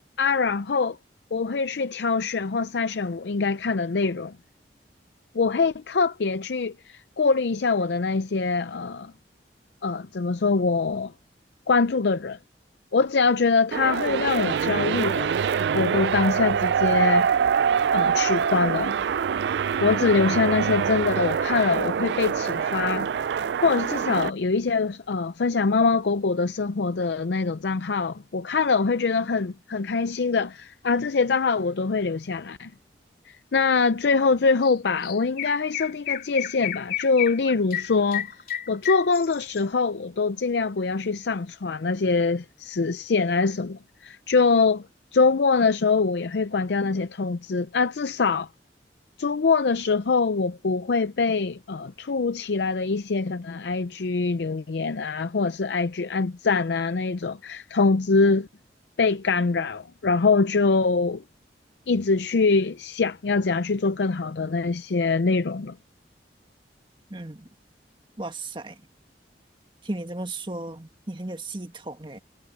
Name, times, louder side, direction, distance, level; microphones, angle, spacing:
voice 1, 0.2-1.0 1.3-4.3 5.3-9.1 9.8-11.1 11.7-12.4 12.9-15.3 15.7-17.5 17.9-18.9 19.8-23.1 23.6-32.7 33.3-38.3 38.7-44.9 45.1-48.5 49.2-58.5 59.0-61.2 61.9-65.8, left 4 dB, 75° left, 0.5 m, -24 dB
sound 1, 13.7-24.3, right 7 dB, 75° right, 0.3 m, -25 dB
Chirp tweet, 34.6-34.7 35.0-39.6, left 11 dB, 55° left, 2.9 m, -31 dB
voice 2, 67.1-67.5 68.2-68.8 69.8-72.2, right 2 dB, 30° right, 1.8 m, -35 dB
head